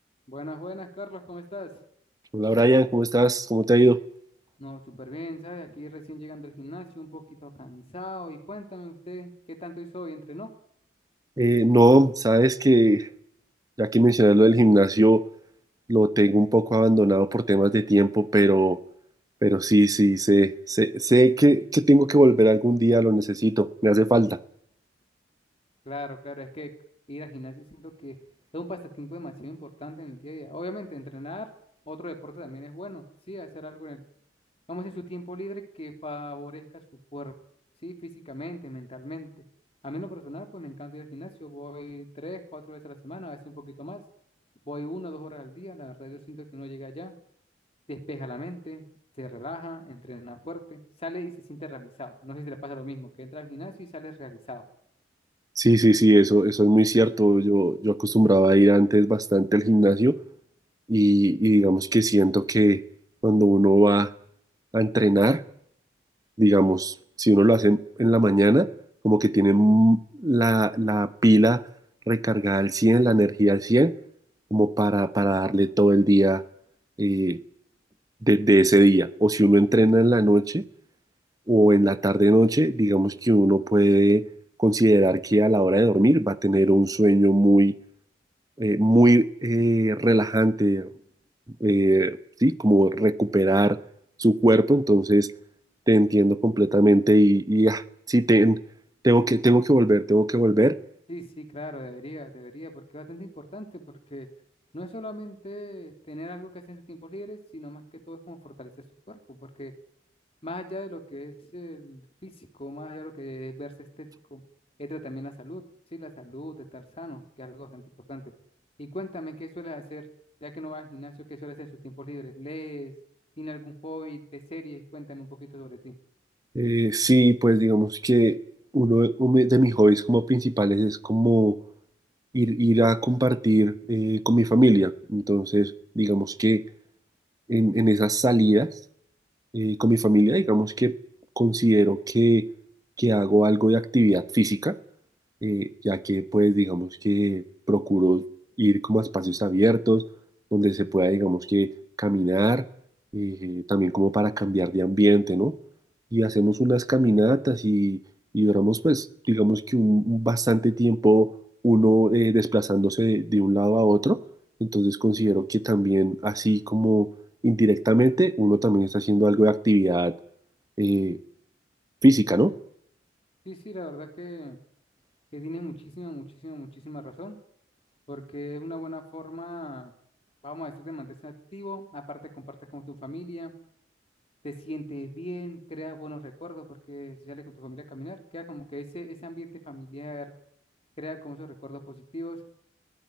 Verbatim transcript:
Buenas, buenas, Carlos, ¿cómo estás? Hola Brian, ¿cómo estás? ¿Cómo te ha ido? No, súper bien, ¿sabes? Aquí recién llegando al gimnasio, un poquito cansado. Y cuéntame usted, ¿qué tanto hizo hoy? ¿Entrenó? Eh, no, sabes que ya que mencionas lo del gimnasio, lo tengo un poco abandonado por temas de tiempo, pero, pero sí, sí, sé, sé, sé que, que tengo que volver algún día, lo necesito, me hace falta. Claro, claro, es que ir al gimnasio siento que es un pasatiempo demasiado importante en el día a día. Obviamente, entrenar, otro deporte también es bueno, sí, hacer algo en el, vamos, en su tiempo libre que favorezca su cuerpo, sí, físicamente, mentalmente. A mí en lo personal, pues me encanta ir al gimnasio, voy tres, cuatro veces a la semana, a veces un poquito más. Voy una o dos horas al día, la verdad yo siento que uno llega allá, despeja la mente, se relaja, entrena fuerte, sale y se siente realizado. No sé si le pasa lo mismo, que entra al gimnasio y sale realizado. Sí, sí, sí, eso, eso es muy cierto. Yo, yo acostumbraba a ir antes bastante al gimnasio y, y digamos que siento que cuando uno va a entrenar, digamos, si uno lo hace en la mañana, como que tiene mm, la, la pila recargada al cien, la energía al cien, como para, para darle todo el día eh, de, de ese día. O si uno entrena en la noche o en la tarde-noche, digamos que uno puede considerar que a la hora de dormir va a tener un sueño muy, eh, muy eh, relajante, eh, ¿sí? Como recuperar su cuerpo, entonces te entiendo completamente y, y ah, sí, te- tengo que, tengo que volver, tengo que volver. Sí, sí, claro, debería, debería, porque es bastante importante, porque no es solamente tener algo que hacer en tiempos libres, sino más que todo es como fortalecer su cuerpo, porque más allá de lo que es el físico, más allá de lo que es verse estético, entra también la salud, sí, la salud, de estar sano, que es algo bastante importante. Y cuéntame, ¿qué sueles hacer, ya que no vas al gimnasio, qué sueles hacer en sus tiempos libres? ¿Lees? ¿Tienes algún hobby de series? Cuéntame un poquito sobre ti. Eh, sí, pues digamos que uno, de uno de mis hobbies como principales es como ir, ir a compartir eh, con mi familia. Entonces, digamos que en, en esas salidas eh, con mi familia, digamos que considero que, que hago algo de actividad física, eh, ya que pues digamos que procuro ir como a espacios abiertos, donde se pueda digamos que caminar, eh, también como para cambiar de ambiente, ¿no? Y hacemos unas caminatas y, y duramos pues digamos que un, un bastante tiempo uno eh, desplazándose de, de un lado a otro, entonces considero que también así como indirectamente uno también está haciendo algo de actividad eh, física, ¿no? Sí, sí, la verdad que, que tiene muchísima, muchísima, muchísima razón, porque es una buena forma, vamos a decir, de mantenerse activo, aparte compartes con tu familia, te sientes bien, creas buenos recuerdos, porque si sales con tu familia a caminar, queda como que ese, ese ambiente familiar crea como esos recuerdos positivos.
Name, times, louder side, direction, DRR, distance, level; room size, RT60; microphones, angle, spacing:
voice 1, 0.3-1.7 4.6-10.5 25.8-26.7 27.1-28.2 28.5-31.5 31.9-34.1 34.7-36.8 37.1-37.3 37.8-39.4 39.8-44.0 44.7-47.1 47.9-48.8 49.1-54.6 101.1-104.3 104.7-109.7 110.4-114.4 114.8-115.6 115.9-118.3 118.8-120.1 120.4-122.9 123.4-126.0 173.4-174.6 175.3-177.4 178.1-179.9 180.4-183.5 184.4-190.3 191.0-192.4, left 1 dB, 30° left, 6 dB, 3.1 m, -39 dB
voice 2, 2.3-4.0 11.4-13.1 13.8-15.2 15.9-18.8 19.4-24.4 55.6-60.2 60.9-62.8 63.2-64.1 64.7-65.4 66.4-68.7 69.0-71.6 72.1-73.9 74.5-76.4 77.0-77.4 78.2-80.6 81.5-84.2 84.6-87.7 88.6-90.9 91.6-93.8 94.2-95.3 95.9-98.6 99.0-100.8 126.5-128.4 128.7-131.6 132.3-136.6 137.5-138.7 139.5-141.0 141.4-142.5 143.0-144.8 145.4-148.2 148.6-150.0 150.5-151.7 152.0-152.6 153.1-155.5 156.1-158.0 158.3-161.3 161.6-164.2 164.6-167.1 167.4-170.1 170.8-171.2 172.0-172.5, right 1 dB, 20° right, 14 dB, 0.9 m, -20 dB
24.0 x 17.0 x 9.3 m, 0.70 s
head